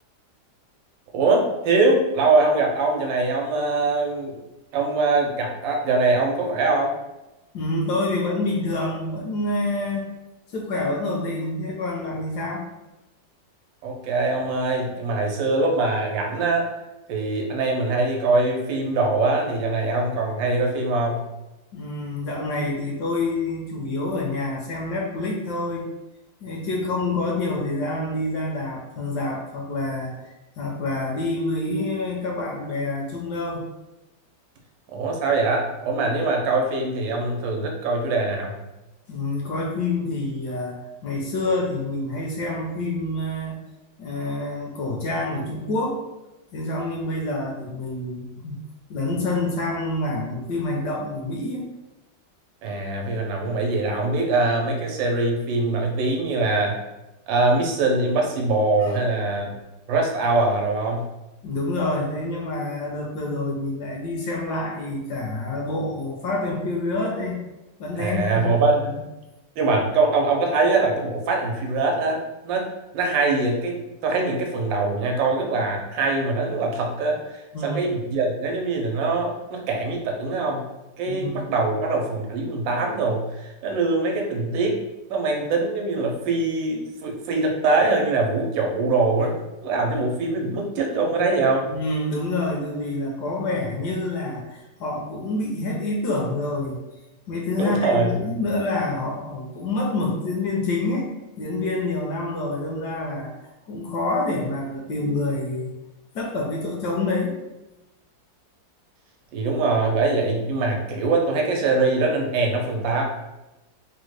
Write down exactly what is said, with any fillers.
Ủa, Hiếu, lâu rồi không gặp ông, giờ này ông ờ, ông ờ, gặp à, giờ này ông có khỏe không? Ừ, tôi thì vẫn bình thường, vẫn ờ, sức khỏe vẫn ổn định. Thế còn bạn thì sao? Ok ông ơi, nhưng mà hồi xưa lúc mà rảnh á thì anh em mình hay đi coi phim đồ á, thì giờ này ông còn hay đi coi phim không? Ừ, dạo này thì tôi chủ yếu ở nhà xem Netflix thôi. Thế chứ không có nhiều thời gian đi ra rạp, rạp hoặc là hoặc là đi với các bạn bè chung đâu. Ủa sao vậy? Ủa mà nếu mà coi phim thì ông thường thích coi chủ đề nào? Ừ, coi phim thì à, ngày xưa thì mình hay xem phim à, à, cổ trang của Trung Quốc. Thế xong nhưng bây giờ thì mình lấn sân sang mảng phim hành động của Mỹ. À, phim hành động cũng vậy, vậy là ông biết ờ, mấy cái series phim nổi tiếng như là ờ, Mission Impossible hay là Rush Hour rồi không? Đúng rồi, thế nhưng mà đợt vừa rồi mình lại đi xem lại cả bộ Fast and Furious ấy, vẫn thấy hay À, bộ mà. Nhưng mà câu ông ông có thấy á, là cái bộ Fast and Furious á, nó nó hay về cái, tôi thấy những cái phần đầu nha coi rất là hay mà nó rất là thật á. Xong cái Ừ, giờ nó giống như là nó nó cạn ý tưởng đó không, ừ, cái bắt đầu bắt đầu phần bảy phần tám rồi nó đưa mấy cái tình tiết nó mang tính giống như là phi phi, phi thực tế hơn, như là vũ trụ đồ á, làm cho bộ phim nó bị mất chất, ông có thấy gì không? ừ, đúng rồi, bởi vì là có vẻ như là họ cũng bị hết ý tưởng rồi. Với thứ Đúng hai rồi. nữa là họ cũng mất một diễn viên chính ấy, diễn viên nhiều năm rồi, đâm ra là cũng khó để mà tìm người lấp vào cái chỗ trống đấy. Thì đúng rồi, bởi vậy nhưng mà kiểu á, tôi thấy cái series đó nên end ở phần tám.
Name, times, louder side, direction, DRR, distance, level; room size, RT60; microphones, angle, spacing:
voice 1, 1.1-4.4 4.7-6.9 13.8-16.7 17.1-21.2 34.9-38.6 52.6-56.8 57.3-59.5 59.9-61.0 68.0-68.8 69.6-80.6 81.0-84.8 85.1-91.7 97.6-98.1 109.3-113.0, right 3 dB, 85° right, 1 dB, 1.3 m, -23 dB
voice 2, 7.5-10.1 10.5-12.7 21.7-25.9 26.4-33.7 39.1-43.6 44.0-46.0 46.5-48.6 48.9-51.6 58.8-58.9 61.4-67.4 67.8-69.0 77.5-78.0 81.1-81.5 91.7-96.8 97.3-101.1 101.4-105.7 106.1-107.4, left 2 dB, 70° left, -1 dB, 1.0 m, -27 dB
3.6 x 2.1 x 3.1 m, 0.99 s
omnidirectional pair, 2.1 m